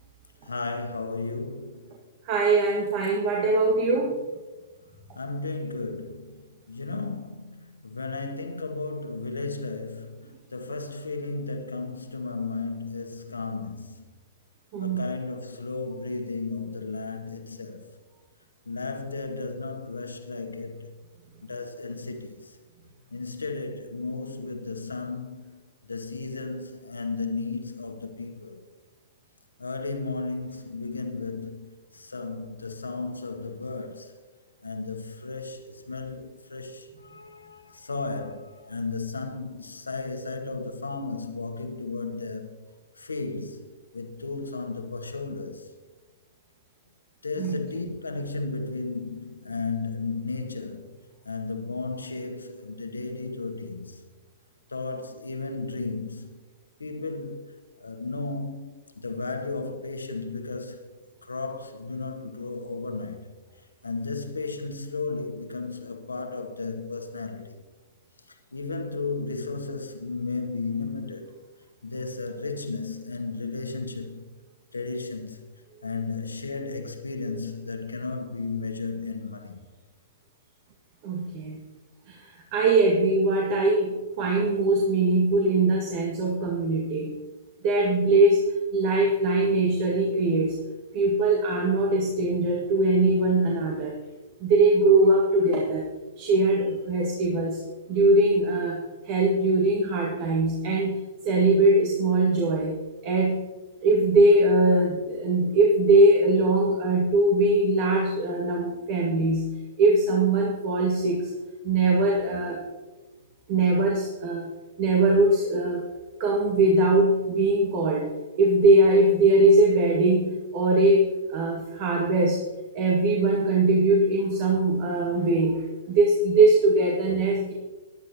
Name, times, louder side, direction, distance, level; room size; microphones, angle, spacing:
voice 1, 0.4-1.9 5.2-14.1 14.8-17.9 18.7-20.9 21.4-22.6 23.1-28.6 29.6-34.2 34.6-42.6 43.0-45.7 47.2-50.9 51.3-54.0 54.7-56.4 56.8-63.4 63.8-67.6 68.3-71.4 71.8-74.3 74.7-75.4 75.8-79.6, left 3 dB, 75° left, 1.7 m, -34 dB
voice 2, 2.2-4.2 14.7-15.1 47.4-47.6 81.0-81.6 82.1-87.1 87.6-88.4 88.7-90.6 90.9-93.9 94.4-95.9 96.2-97.6 97.9-98.8 99.0-102.8 103.0-103.4 103.8-109.5 109.8-111.3 111.6-112.6 113.5-114.5 114.8-115.8 116.2-118.1 118.4-122.4 122.7-127.5, right 2 dB, 35° right, 1.9 m, -21 dB
19.0 x 12.0 x 2.9 m
figure-of-eight pair, 110°, 0 cm